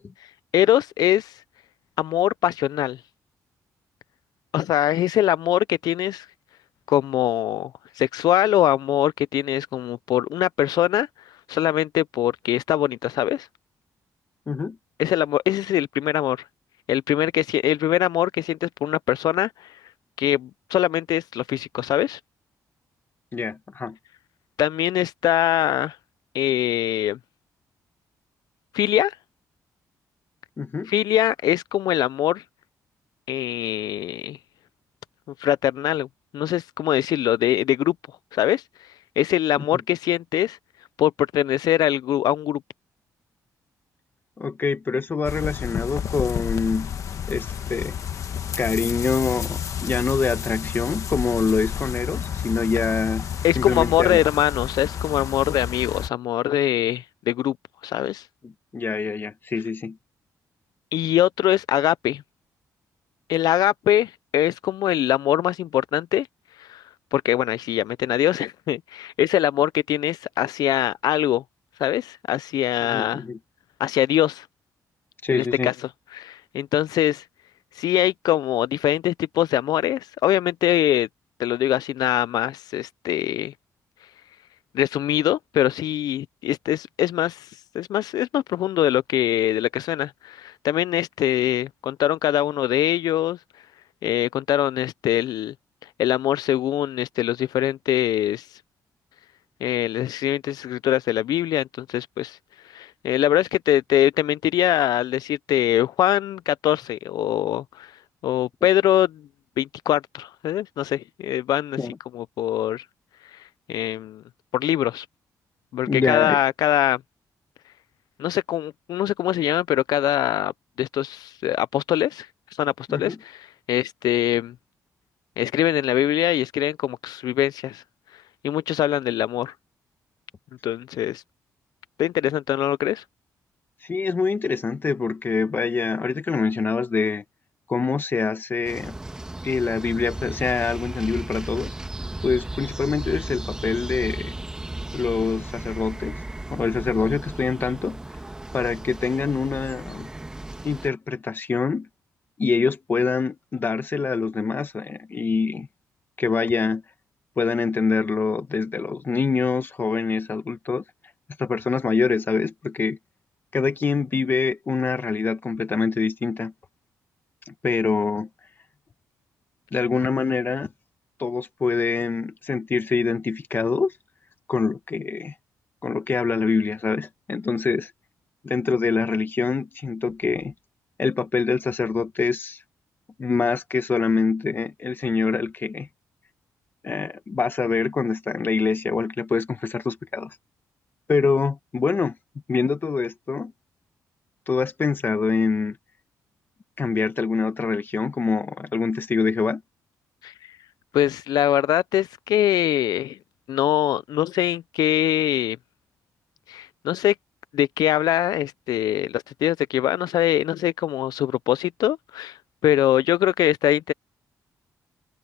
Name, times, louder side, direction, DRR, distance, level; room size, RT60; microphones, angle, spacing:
voice 1, 0.5-1.4 2.0-3.0 4.5-6.3 6.9-7.7 8.0-11.1 11.5-13.5 15.0-16.4 16.9-19.7 20.2-22.2 24.6-26.0 26.3-27.2 28.7-29.2 30.9-32.4 33.3-34.4 35.4-36.1 36.3-37.9 38.3-38.9 39.2-40.6 41.0-42.6 53.4-57.5 57.8-58.3 60.9-62.2 63.3-66.3 66.6-66.8 67.1-71.4 71.8-73.2 73.8-74.5 75.3-75.7 76.1-77.2 77.8-81.1 81.4-83.5 84.7-93.4 94.0-95.5 96.0-98.5 99.6-102.4 102.7-107.9 108.2-109.1 109.6-111.8 112.1-112.8 113.3-113.4 113.7-114.2 114.5-115.1 115.7-117.0 118.2-120.5 120.8-122.3 122.6-123.1 123.7-124.5 125.4-127.8 128.4-129.5 130.6-131.2 132.0-133.0 200.2-200.6 200.9-203.2 203.5-205.6 206.5-207.1 207.5-212.4 212.6-213.9, left 12 dB, 85° left, 0.3 m, -23 dB
voice 2, 14.5-14.8 23.3-24.0 30.6-30.9 39.6-39.7 44.4-46.9 47.3-48.0 48.6-53.2 53.5-54.2 58.4-60.0 72.8-73.4 75.2-75.7 111.8-111.9 115.9-116.4 122.9-123.2 133.8-137.2 137.7-139.0 139.4-141.7 142.2-144.4 144.9-146.2 146.5-148.0 148.5-150.1 150.6-151.9 152.4-155.7 156.2-156.8 157.4-160.8 161.4-163.0 163.5-166.5 167.5-168.3 169.7-170.7 171.2-173.9 174.5-175.3 175.8-177.9 178.4-180.5 181.0-182.6 183.2-185.9 186.8-190.4 191.1-192.2 192.5-193.5 194.5-195.8 196.8-199.6, left 5 dB, 30° left, 1.3 m, -25 dB
sound 1, 45.2-56.1, left 8 dB, 50° left, 1.3 m, -30 dB
sound 2, 138.6-150.9, right 2 dB, 10° right, 1.2 m, -35 dB
open air
wide cardioid pair, 150°, 7 cm